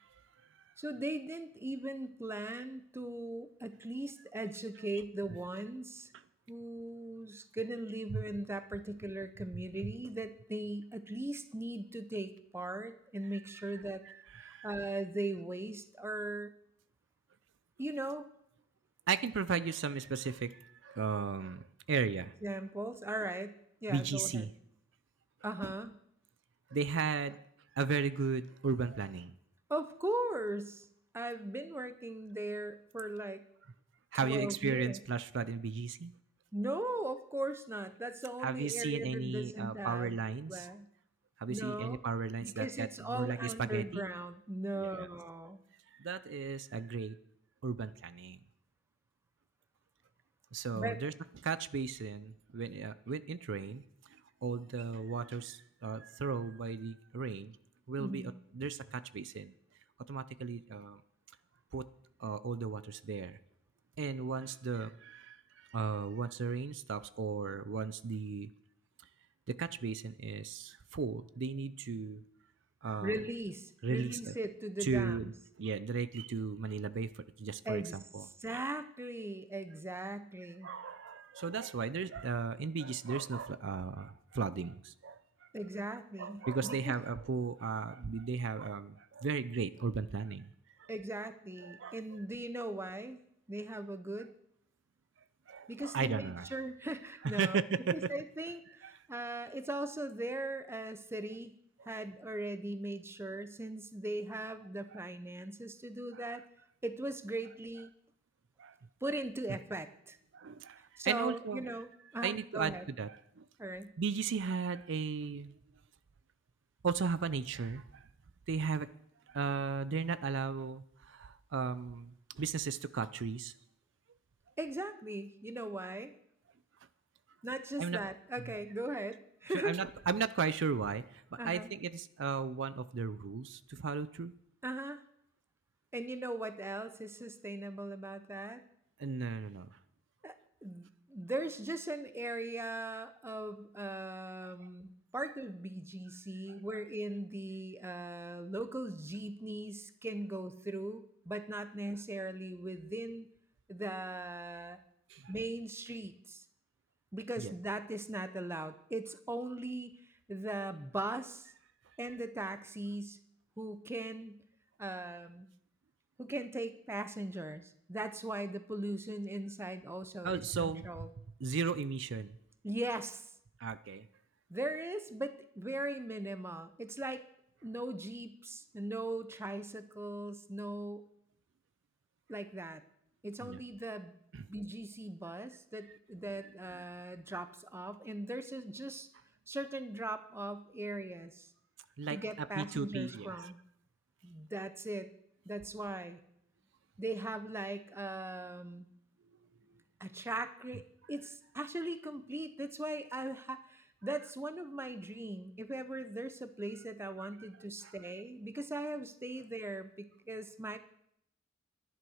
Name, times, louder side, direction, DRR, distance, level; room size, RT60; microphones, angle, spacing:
voice 1, 0.8-6.1 6.5-14.0 14.4-16.5 17.8-18.3 22.4-24.4 25.4-26.0 29.7-30.9 31.1-33.4 34.2-35.0 36.5-40.2 40.5-40.9 41.5-42.0 42.4-45.6 50.7-51.0 58.0-58.3 73.0-75.2 77.6-78.0 78.4-80.7 85.5-86.9 90.9-93.2 93.5-94.3 95.7-97.6 97.9-101.5 101.9-106.4 106.8-107.9 109.0-110.2 111.0-112.8 113.6-113.9 124.6-126.1 127.4-129.8 131.4-131.7 134.6-135.0 135.9-138.6 140.2-140.4 140.6-153.3 153.7-154.8 155.3-156.4 157.1-159.9 160.3-161.5 162.0-163.2 163.6-164.4 164.8-165.5 166.2-171.1 172.6-173.3 174.5-177.2 177.6-181.1 182.3-182.8 183.2-184.2 184.5-189.1 189.5-191.5 192.1-193.6 194.2-195.1 195.5-196.2 197.0-198.9 200.0-200.8 201.1-210.8, right 1 dB, 10° right, 12 dB, 0.7 m, -40 dB
voice 2, 14.0-14.7 19.1-22.3 23.9-24.5 25.6-25.7 26.7-27.4 27.8-29.3 34.1-36.1 38.4-40.7 41.4-44.1 44.7-45.1 45.9-47.2 47.6-48.4 50.5-51.1 51.4-53.8 54.1-57.6 57.9-59.5 60.1-61.0 61.7-61.9 62.2-63.4 64.0-68.5 69.5-72.2 72.8-73.2 73.8-74.3 74.8-75.3 75.6-78.6 80.6-85.2 86.2-90.5 90.8-90.9 91.6-92.2 95.5-96.5 97.2-98.1 98.8-99.0 104.9-105.0 106.1-106.4 108.6-108.8 110.3-111.7 112.2-113.5 114.0-115.6 116.8-118.1 118.5-118.9 119.3-123.5 127.8-128.0 128.4-128.5 129.5-134.3 139.0-139.7 144.4-144.7 154.7-154.8 155.1-155.3 157.4-157.5 170.2-171.1 171.4-172.4 173.6-174.1 183.4-183.6 184.3-184.5 186.7-186.8 192.0-193.5 207.2-207.3 207.8-207.9, right 5 dB, 65° right, 16 dB, 0.5 m, -36 dB
11.0 x 11.0 x 6.3 m, 0.72 s
head